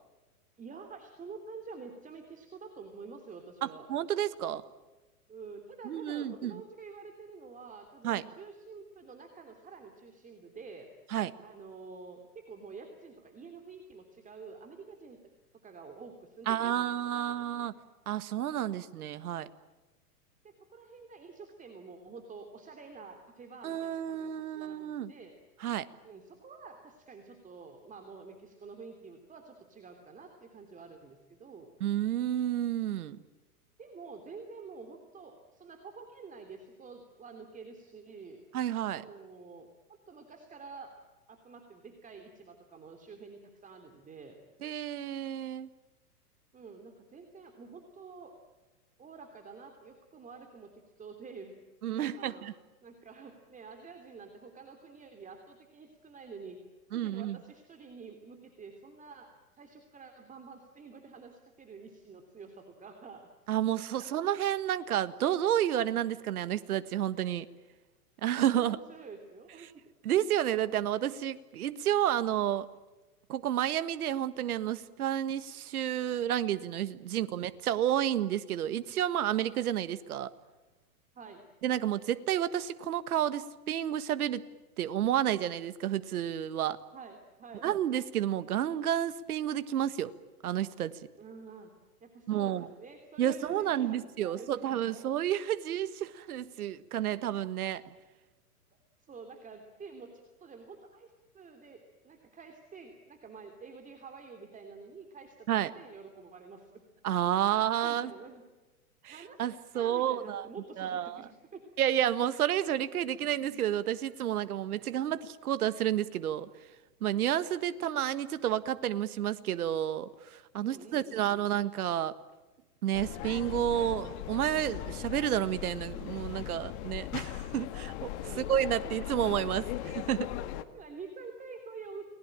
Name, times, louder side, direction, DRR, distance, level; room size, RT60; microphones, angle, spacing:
voice 1, 0.6-3.9 5.3-10.9 11.4-15.2 15.6-17.7 20.4-25.3 26.0-31.7 33.8-38.4 38.9-40.9 41.3-44.4 46.5-48.4 49.0-51.5 51.9-52.5 52.8-56.6 56.9-59.3 59.5-63.3 63.9-64.1 68.4-69.9 77.1-77.4 81.1-81.4 86.9-87.7 91.2-91.7 92.0-95.0 99.0-106.9 107.4-108.4 109.1-109.4 109.7-111.6 120.6-121.5 128.2-128.5 130.7-132.1, right 4 dB, 15° right, 4 dB, 3.0 m, -49 dB
voice 2, 3.6-4.6 5.8-6.6 8.0-8.2 11.1-11.3 16.5-17.7 18.1-19.5 23.6-25.1 25.6-25.9 31.8-33.2 38.5-39.0 44.6-45.7 51.8-52.5 56.9-57.4 63.5-67.5 68.2-68.8 70.0-72.7 73.3-80.3 81.6-84.5 84.8-86.8 87.6-90.1 90.4-91.0 92.3-92.7 93.2-97.8 105.5-105.7 107.0-108.1 109.0-110.5 110.8-111.2 111.8-116.5 117.0-122.1 122.8-130.3, right 11 dB, 70° right, 14 dB, 1.6 m, -30 dB
sound 1, 122.9-130.6, left 13 dB, 45° left, 2.0 m, -39 dB
30.0 x 20.5 x 8.9 m, 1.2 s
hypercardioid pair, 120°, 45 cm